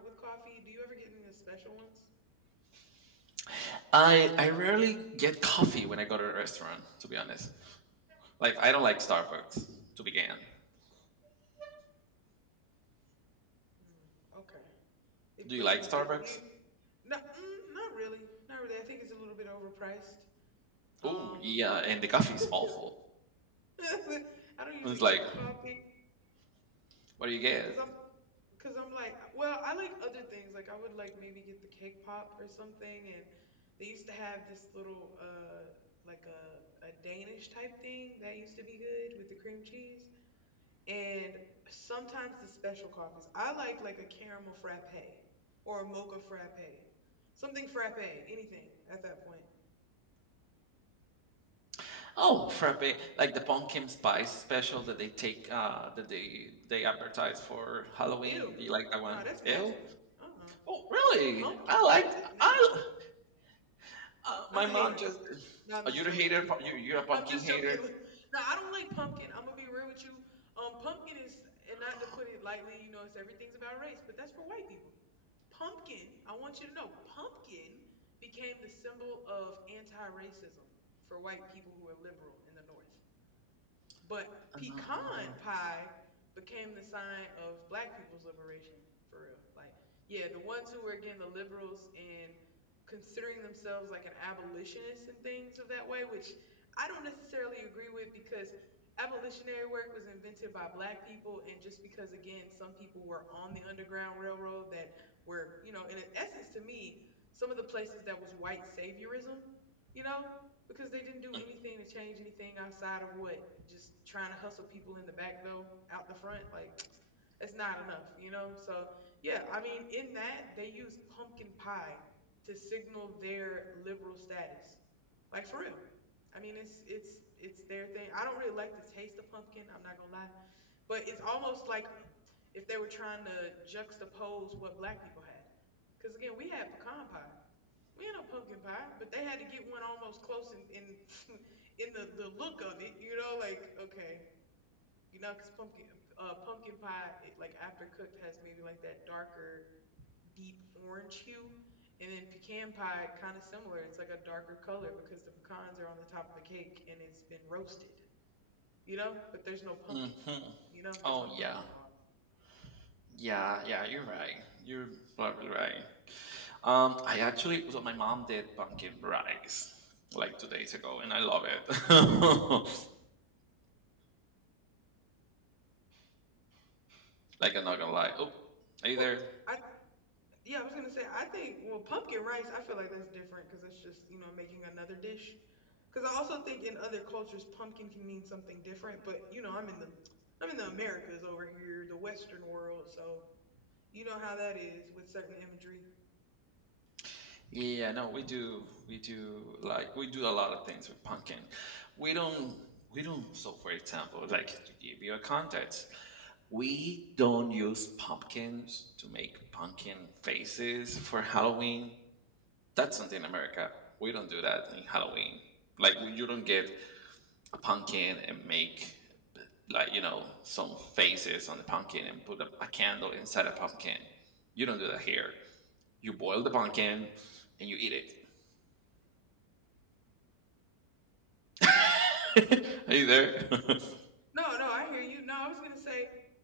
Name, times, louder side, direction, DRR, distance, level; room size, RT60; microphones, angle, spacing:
voice 1, 0.0-2.1 13.8-14.7 15.4-16.4 17.0-20.1 21.0-21.6 22.2-22.8 23.8-25.8 27.7-27.9 28.6-33.3 33.8-35.7 36.0-40.1 40.9-41.4 41.7-45.1 45.7-46.8 47.4-49.4 58.3-58.6 59.0-59.9 60.2-60.6 61.4-62.6 64.5-65.0 65.6-66.5 67.0-74.9 75.5-77.8 78.2-80.7 81.1-82.8 84.0-84.3 84.6-85.9 86.5-88.8 89.1-89.7 90.1-92.4 92.9-98.5 99.0-106.9 107.3-109.4 109.9-110.3 110.7-116.7 117.4-118.9 119.2-122.0 122.4-124.7 125.3-125.8 126.3-132.1 132.5-135.4 136.0-137.3 138.0-144.2 145.1-145.9 146.2-149.6 150.4-151.5 152.0-157.9 158.9-159.2 159.4-160.2 160.7-161.9 178.9-179.1 179.5-179.6 180.4-185.3 185.9-190.0 190.4-193.2 193.9-195.8 197.9-198.1 234.3-236.1, equal, 10° right, 3 dB, 4.1 m, -43 dB
voice 2, 3.5-7.8 8.4-9.7 10.0-10.4 11.6-11.8 15.4-16.4 21.0-22.7 24.8-25.4 27.2-27.7 51.8-59.7 60.7-62.1 62.4-62.9 63.8-65.6 65.9-67.8 84.7-84.8 159.9-160.5 161.0-161.7 163.2-169.8 170.1-172.9 177.4-178.3 178.8-179.2 197.0-202.6 202.9-211.9 212.8-213.7 214.0-215.4 215.8-217.2 217.6-219.0 219.4-222.5 222.7-224.0 224.6-225.3 226.0-228.0 231.6-234.0, right 5 dB, 70° right, 7 dB, 2.7 m, -32 dB
29.5 x 26.5 x 6.4 m, 0.77 s
omnidirectional pair, 1.8 m